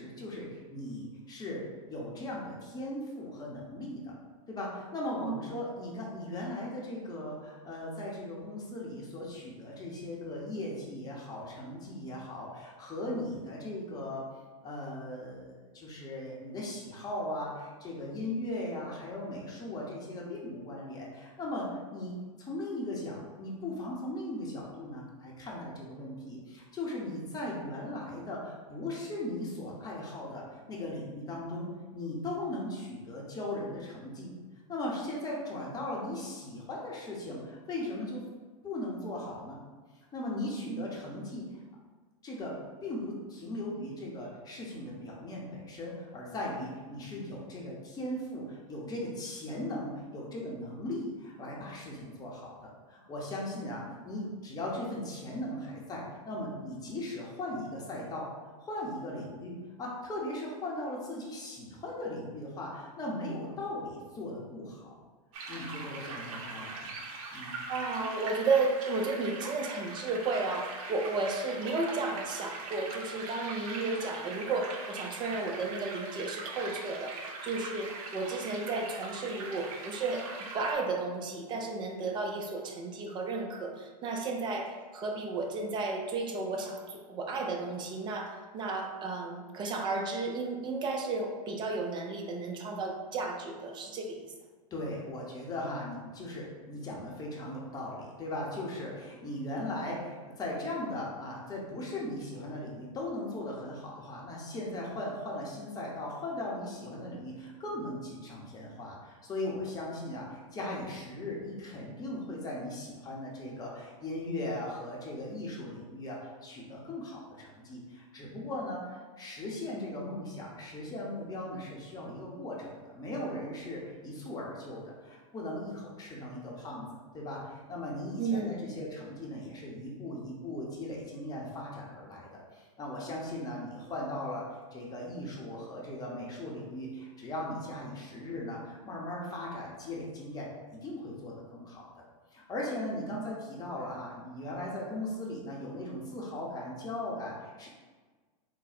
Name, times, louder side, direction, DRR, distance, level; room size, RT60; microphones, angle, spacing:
voice 1, 0.0-4.1 4.5-14.3 14.6-34.3 34.7-38.3 38.6-39.6 40.1-41.6 42.2-58.3 58.6-64.9 65.5-66.9 67.3-67.6 94.7-126.9 127.1-141.8 142.3-147.7, left 1 dB, 20° left, -3 dB, 0.8 m, -38 dB
Mountain Stream Loopable, 65.3-80.7, right 3 dB, 60° right, 0.7 m, -41 dB
voice 2, 67.7-94.3 128.2-128.7 143.1-143.2, right 3 dB, 25° right, 2 dB, 0.5 m, -33 dB
3.6 x 2.1 x 4.1 m, 1.4 s
hypercardioid pair, 125°, 20 cm